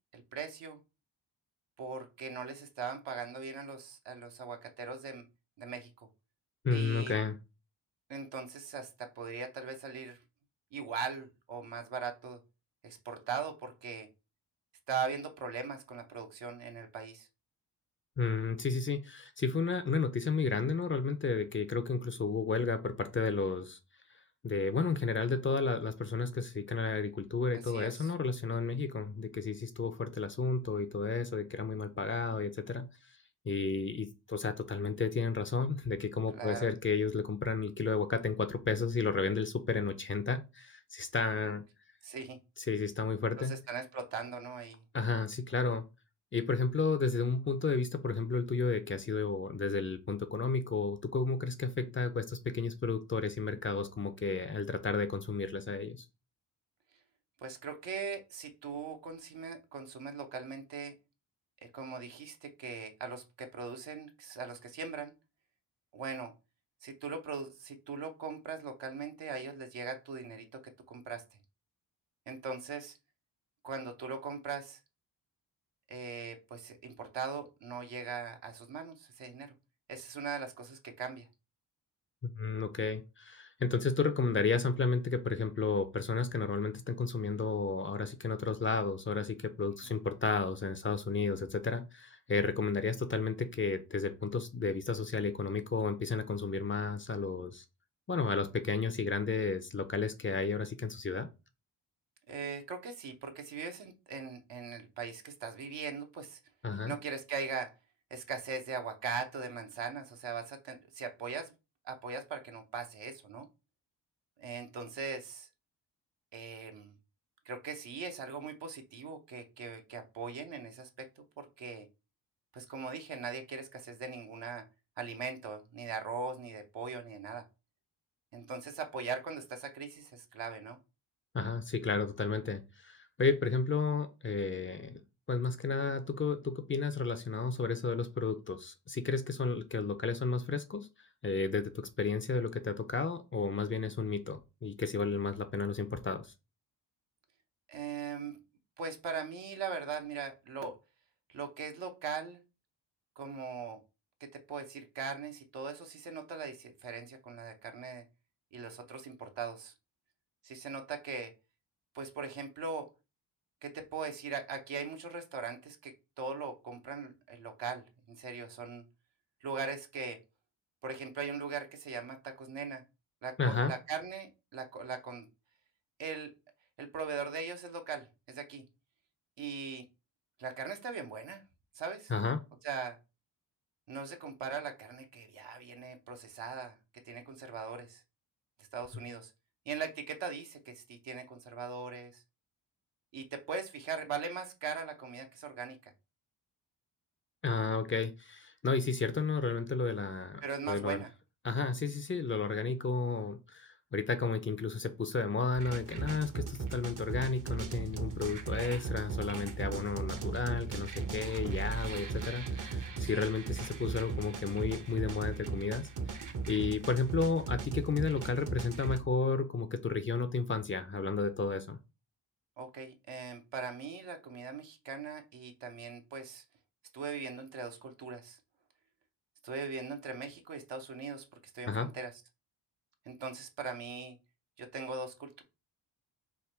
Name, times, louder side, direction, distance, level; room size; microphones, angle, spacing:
voice 1, 0.1-0.8 1.8-5.3 5.6-5.9 6.7-7.2 8.1-10.2 10.7-12.4 12.8-14.1 14.9-17.3 27.7-28.1 36.3-36.7 42.0-42.4 43.4-44.8 57.4-60.9 61.7-65.1 65.9-66.3 66.8-70.6 70.9-71.2 72.3-73.0 73.6-74.8 75.9-79.5 79.9-81.3 102.3-106.4 106.9-107.7 108.1-111.5 111.8-113.5 114.4-115.5 116.3-116.9 117.4-121.1 121.4-121.9 122.5-124.7 125.0-127.4 128.3-130.8 147.7-148.4 148.8-150.8 151.3-152.4 153.2-153.8 154.2-158.0 158.5-159.7 160.4-161.3 161.9-162.9 163.6-168.8 169.4-170.2 170.8-172.8 173.2-175.3 176.0-176.3 176.8-178.6 179.4-179.8 180.4-181.4 181.7-182.1 182.6-183.0 183.9-186.8 187.0-188.0 188.7-189.3 189.7-192.2 193.1-195.9 200.4-201.1 213.0-213.3 222.6-226.4 226.9-228.4 229.4-231.2 231.5-232.1 233.1-234.2 234.6-235.4, right 5 dB, 65° right, 0.9 m, -40 dB
voice 2, 6.6-7.4 18.2-23.8 24.4-32.9 33.4-41.7 42.7-43.6 44.9-45.8 46.3-56.0 82.2-97.6 98.1-101.3 106.6-106.9 131.3-135.0 135.3-140.9 141.2-146.3 173.4-173.7 182.1-182.4 197.4-201.0 201.4-215.9 216.5-221.8 231.7-231.9, left 4 dB, 25° left, 0.5 m, -32 dB
sound 1, 205.6-219.0, right 4 dB, 45° right, 0.8 m, -38 dB
3.5 x 2.1 x 4.3 m
supercardioid pair, 55°, 46 cm